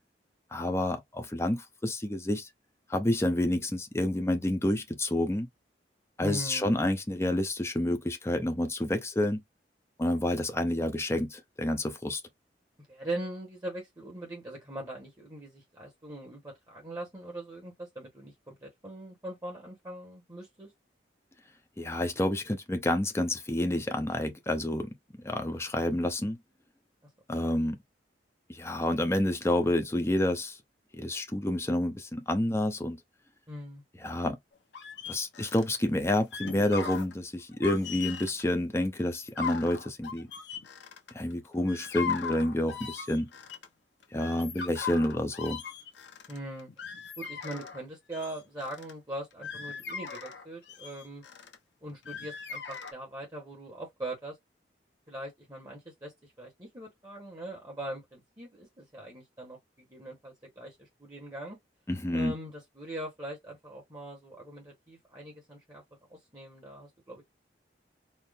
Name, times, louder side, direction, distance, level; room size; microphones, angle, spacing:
voice 1, 0.5-2.5 2.9-5.5 6.2-9.4 10.0-12.2 21.8-25.0 25.2-26.4 27.3-27.8 28.5-30.6 30.9-33.0 34.0-34.4 35.1-40.3 41.1-43.3 44.1-45.6 61.9-62.3, left 1 dB, 15° left, 0.6 m, -29 dB
voice 2, 6.2-6.9 12.9-20.7 33.5-33.8 46.3-46.7 47.2-51.2 51.8-54.4 55.1-61.6 62.1-65.8 66.1-67.2, right 1 dB, 20° right, 1.2 m, -41 dB
sound 1, 34.7-35.8 36.2-37.1 37.5-38.4 39.0-41.3 41.7-43.7 44.0-47.8 48.1-48.9 49.3-51.6 52.0-52.9, left 6 dB, 80° left, 0.9 m, -39 dB
4.3 x 2.0 x 3.5 m
head